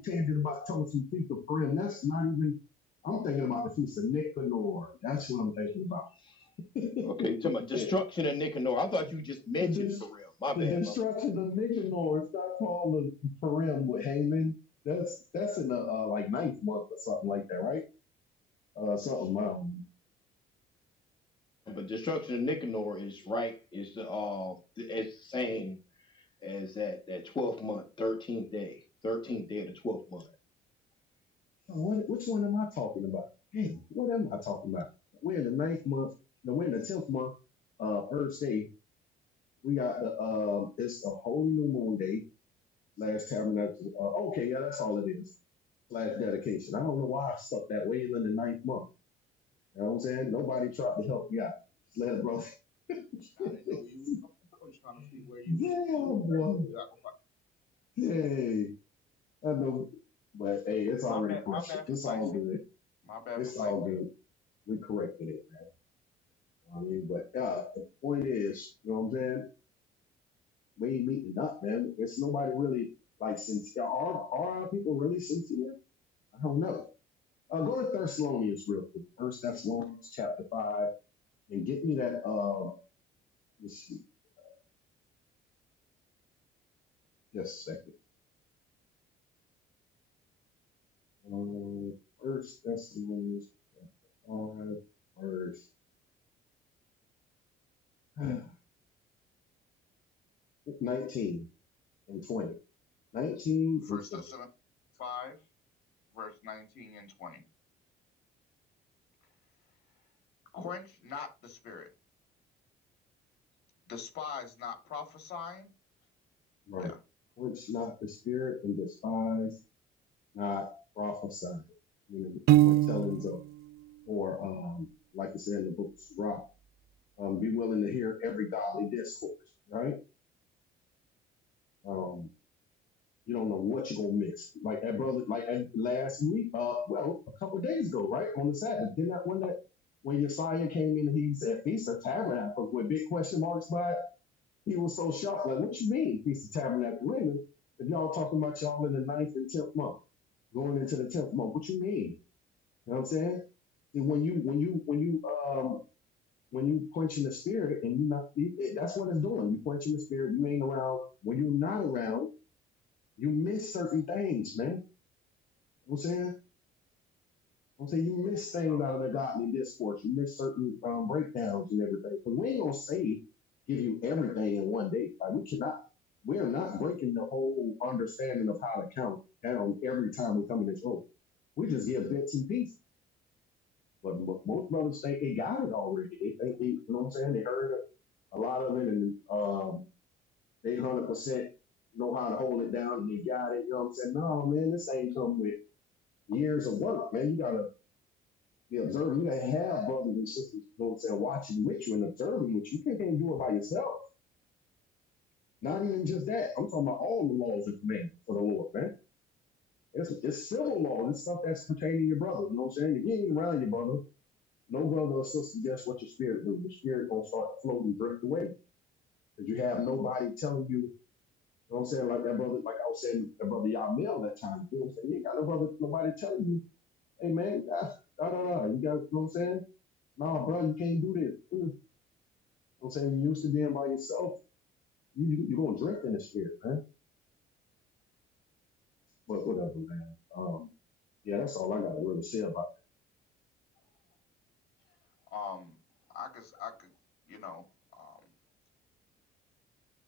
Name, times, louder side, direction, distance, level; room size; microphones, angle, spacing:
voice 1, 0.0-2.5 3.0-6.1 6.7-7.1 7.7-7.9 9.6-10.0 10.6-14.5 14.8-17.8 18.8-19.8 31.7-34.9 35.2-36.1 36.4-37.3 37.8-38.7 39.6-42.2 43.0-45.3 45.9-48.8 49.7-51.6 51.9-52.5 52.9-53.8 54.1-54.2 55.0-55.1 55.5-56.7 58.0-58.7 59.4-59.9 60.3-62.6 63.4-64.1 64.7-65.7 66.7-69.5 70.8-72.9 73.2-75.7 76.3-76.9 77.5-81.0 81.5-82.8 83.6-84.0 84.4-84.5 87.3-87.8 91.2-91.9 92.2-93.5 93.8-93.9 94.2-94.8 95.2-95.7 98.2-98.5 100.7-101.5 102.1-102.6 103.1-104.2 116.7-116.9 117.4-119.6 120.3-121.6 122.1-123.4 124.1-124.9 125.1-126.5 127.2-129.3 129.7-130.0 131.8-132.3 133.3-139.6 140.0-144.1 144.7-147.4 147.8-150.0 150.5-152.1 152.9-153.4 153.9-155.8 156.5-162.3 163.2-164.8 165.9-166.3 167.8-173.2 173.7-175.8 176.2-181.0 181.6-182.7 184.0-187.8 188.3-189.8 190.6-191.5 191.9-195.6 196.3-197.7 198.7-204.0 205.6-208.9 209.9-214.0 214.7-218.5 219.4-220.9 221.7-226.6 227.2-229.6 230.2-231.7 232.8-234.3 235.2-236.8 239.3-240.7 241.2-242.7, left 6 dB, 55° left, 1.1 m, -32 dB
voice 2, 7.0-11.0 21.7-25.8 26.4-30.3, left 2 dB, 30° left, 1.7 m, -34 dB
voice 3, 53.4-54.1 54.6-56.9 61.0-62.6 63.1-64.1 103.8-104.5 105.0-105.4 106.1-107.4 110.5-111.9 113.9-115.7 116.8-117.0 168.7-168.8 245.3-245.8 246.1-246.9 247.3-247.7 248.0-248.2, left 6 dB, 75° left, 1.8 m, -42 dB
Piano, 122.5-123.5, right 15 dB, 65° right, 0.4 m, -23 dB
11.0 x 3.7 x 2.7 m
cardioid pair, 110°, 17 cm